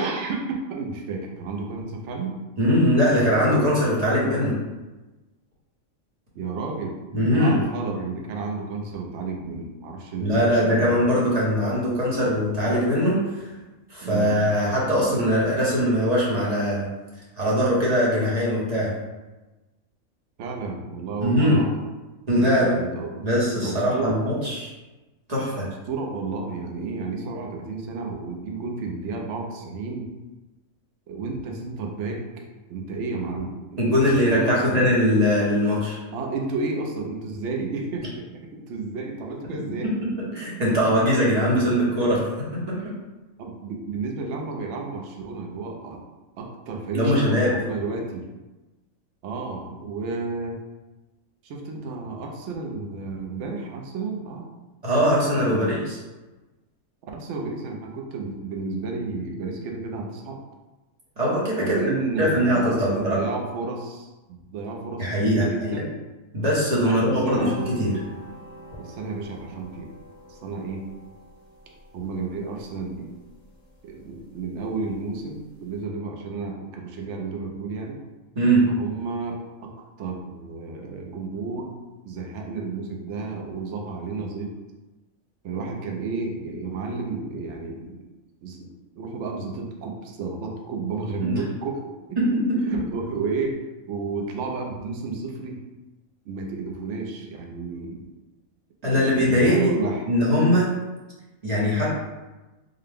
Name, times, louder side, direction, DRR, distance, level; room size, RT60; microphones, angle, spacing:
voice 1, 0.0-2.4 6.4-7.0 7.3-11.1 14.0-14.3 20.4-21.7 22.3-23.3 23.6-24.2 25.9-30.1 31.1-34.8 36.1-38.2 38.5-40.1 42.8-42.9 43.4-46.0 46.4-48.3 49.2-50.6 51.4-54.4 55.5-55.7 57.1-60.4 61.6-65.9 66.8-67.6 68.8-69.9 70.3-70.8 71.9-73.1 73.8-78.0 78.7-79.7 80.0-81.8 82.0-84.5 85.4-88.0 88.4-92.2 92.7-95.6 96.2-98.0 98.8-100.1, right 3 dB, 65° right, 1 dB, 0.8 m, -31 dB
voice 2, 2.6-4.5 7.1-7.6 10.2-13.4 13.9-16.9 17.4-18.9 21.2-21.6 22.3-22.8 23.2-24.7 25.3-25.7 33.8-36.0 39.8-39.9 40.3-42.2 42.5-42.8 46.9-47.5 54.8-55.8 61.2-61.8 62.2-63.2 65.0-65.8 66.3-67.9 78.3-78.7 91.2-91.4 92.2-92.6 98.8-99.7 100.1-100.7 101.4-101.9, equal, 35° right, -6 dB, 0.9 m, -21 dB
sound 1, 67.3-75.8, equal, 35° left, 1.1 m, -42 dB
3.8 x 2.1 x 3.4 m, 1.1 s
omnidirectional pair, 1.4 m